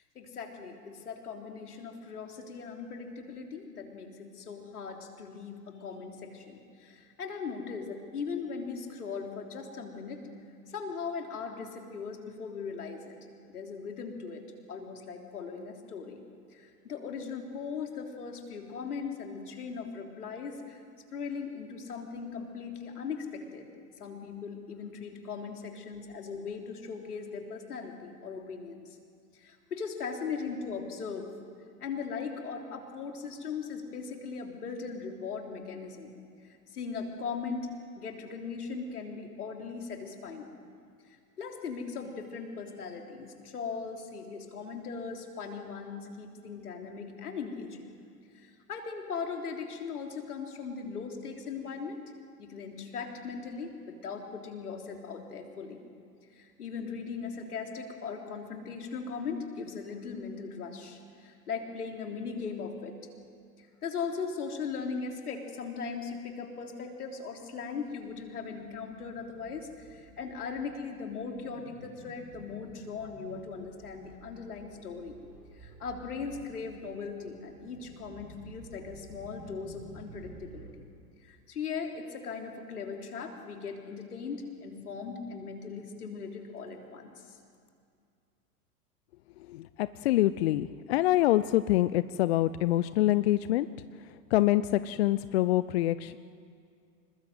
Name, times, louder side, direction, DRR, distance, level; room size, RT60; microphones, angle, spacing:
voice 1, 0.2-10.3 10.7-13.2 13.5-14.4 14.7-16.2 16.5-20.8 21.1-23.7 24.0-29.0 29.3-31.3 31.8-36.1 36.4-40.5 41.4-47.9 48.3-52.0 52.4-55.8 56.3-62.9 63.6-75.2 75.5-80.9 81.2-87.4, left 5 dB, 65° left, 3 dB, 3.5 m, -39 dB
sound 1, 67.8-80.7, right 3 dB, 15° right, 6.1 m, -53 dB
voice 2, 89.5-93.7 94.3-96.1, left 15 dB, 40° left, 15 dB, 0.6 m, -25 dB
27.0 x 20.5 x 8.0 m, 2.3 s
figure-of-eight pair, 95°, 48 cm